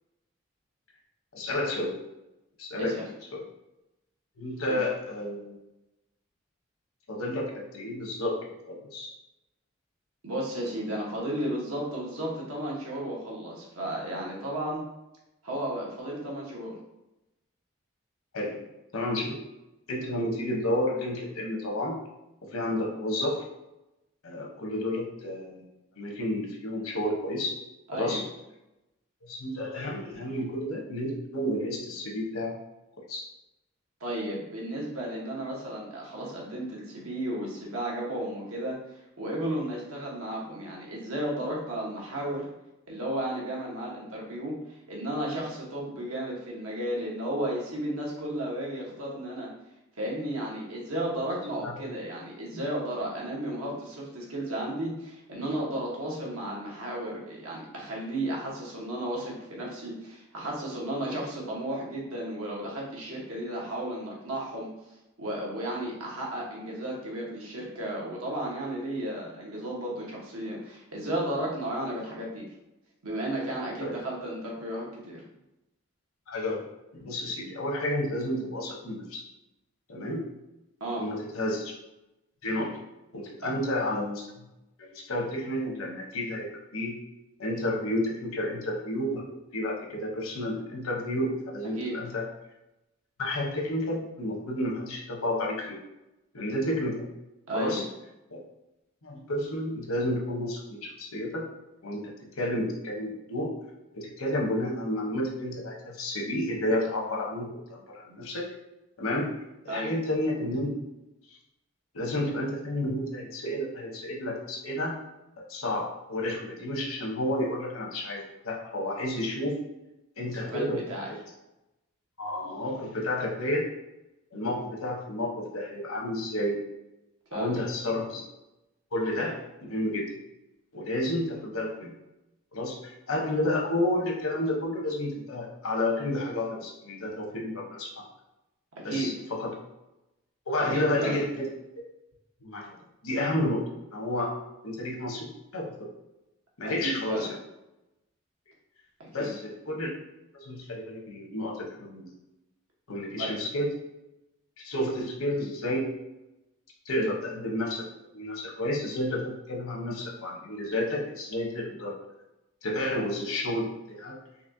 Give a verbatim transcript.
أسألك سؤال أسألك اسأل. سؤال أنت آه، فاضل لك قد إيه بالظبط وتخلص؟ بص يا سيدي، انا فاضل لي بالظبط بالظبط تمن شهور واخلص، فيعني طبعا هو فاضل تمن شهور. حلو. تمام شهور. أنت لما تيجي تدور لينكد إن طبعا، وفي عندك وظف، آه، كل دولت آه، أماكن فيهم شغل كويس. خلاص. ايوه. بس أنت الأهم الأهم من كل ده إن أنت تكون جهزت السي في بتاعك كويس. طيب بالنسبة لان انا مثلا خلاص قدمت السي في والسي في عجبهم وكده وقبلوا ان اشتغل معاهم، يعني ازاي اقدر اقنع المحاور اللي هو يعني بيعمل معاه الانترفيو ان انا شخص توب جامد في المجال، ان هو يسيب الناس كلها ويجي يختارني انا؟ فاهمني؟ يعني ازاي اقدر اقنعه بكده؟ يعني ازاي اقدر انمي مهارة السوفت سكيلز عندي ان انا اقدر اتواصل مع المحاور، يعني اخليه احسس ان انا واثق في نفسي، احسس ان انا شخص طموح جدا، ولو دخلت الشركة دي هحاول ان اقنعهم و... ويعني احقق انجازات كبيرة للشركة، وطبعا يعني ليا انجازات برضه شخصية. ازاي اقدر اقنع يعني بالحاجات دي, دي بما انك يعني اكيد طيب، دخلت انترفيوهات كتير؟ حلو. بص يا سيدي، أول حاجة أنت لازم تبقى واثق من نفسك. تمام. اه. وما تتهزش. دي نقطة. وتبقى أنت على المستوى على المستوى التكنيكال، لأن أكيد هيبقى فيه انترفيو، تكنيكال انترفيو، وهيبقى فيه بعد كده بيرسونال انترفيو، فلازم تبقى اكيد. أنت الناحية التكنيكال المفروض إن محدش يتفوق عليك فيها، لأن ده تكنيكال. خلاص. ايوه. البيرسونال أنت لازم تكون واثق من شخصيتك، وأنت بتتكلم بتتكلم بهدوء، بتتكلم بناء على المعلومات اللي أنت بعتها في السي في اللي هي تعبر عنك وتعبر عن نفسك. تمام. الحاجة ايوه. التانية إن أنت لازم تبقى أنت فاهم إن أنت هيتسأل هيتسأل لك أسئلة صعبة ورخمة. دي مش عشان هو يقول لك أنا مش عايزك، لا، هو عايز يشوف أنت الثبات هتقدر بتاعي. تت- آه، المواقف بتاعتك ديت، الموقف بتاعك في الموقف ده هيبقى عامل إزاي، أو أنت فاهمك. هتتصرف إزاي. كل ده مهم جدا، ولازم تاخد بالك منه. خلاص. قبل بقى كل الكلام ده كله لازم تبقى على يقين بحاجة واحدة بس، إن ده توفيق من ربنا سبحانه وتعالى. بس اكيد. فقط. وبعد كده اكيد بقى تيجي فعلا. الحاجات اللي معاك ده. دي أهم نقطة، إن هو أنت ليك نصيب هتاخد، ما ليكش اكيد خلاص فعلا. يعني. اكيد. بس كل ال- لازم تخلي بالك من النقط اللي احنا قلنا. كوميونيكيشن طيب. سكيلز، سوفت سكيلز، ازاي تقدر تقدم نفسك وتقدم نفسك كويس، ازاي تقدر تتكلم عن نفسك وعن انجازاتك، ازاي تقدر تبروز الشغل بتاعك.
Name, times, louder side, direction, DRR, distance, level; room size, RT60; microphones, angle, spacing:
voice 1, 1.3-1.9 2.6-2.9 3.3-3.5 4.4-5.6 7.1-8.4 8.7-9.1 18.3-18.6 18.9-19.4 19.9-22.0 22.5-23.4 24.2-25.7 26.0-27.5 27.9-28.2 29.2-32.5 33.1-33.2 51.6-51.8 52.5-52.6 73.8-74.0 76.3-76.6 77.0-79.2 79.9-80.3 81.0-81.7 82.4-82.8 83.1-84.3 84.8-87.0 87.4-89.2 89.5-92.3 93.2-95.8 96.3-97.1 97.5-97.9 98.3-98.4 99.0-101.5 101.8-103.5 103.9-108.5 109.0-109.3 109.6-110.7 111.9-115.0 115.4-119.6 120.2-120.8 122.2-123.7 124.3-126.6 127.3-128.2 128.9-130.1 130.7-131.9 132.5-138.0 138.8-139.5 140.5-141.5 142.4-142.8 143.0-143.6 143.9-144.3 144.6-145.9 146.6-147.4 149.1-149.9 150.4-152.1 152.9-153.7 154.6-155.9 156.8-157.8 158.1-161.9 162.6-164.2, left 1 dB, 85° left, 0 dB, 1.0 m, -31 dB
voice 2, 2.8-3.1 4.7-4.8 10.2-14.8 15.4-16.7 27.9-28.2 34.0-38.8 39.2-42.5 42.9-44.6 44.9-49.5 50.0-64.7 65.2-72.5 73.0-75.2 80.8-81.1 83.4-83.5 91.7-92.0 97.5-97.8 109.7-109.9 120.4-121.1 127.3-127.5 138.8-139.1 140.6-141.2 146.6-147.3 149.2-149.3 153.2-153.3, right 1 dB, 90° right, -3 dB, 1.2 m, -33 dB
4.1 x 3.0 x 2.7 m, 0.93 s
head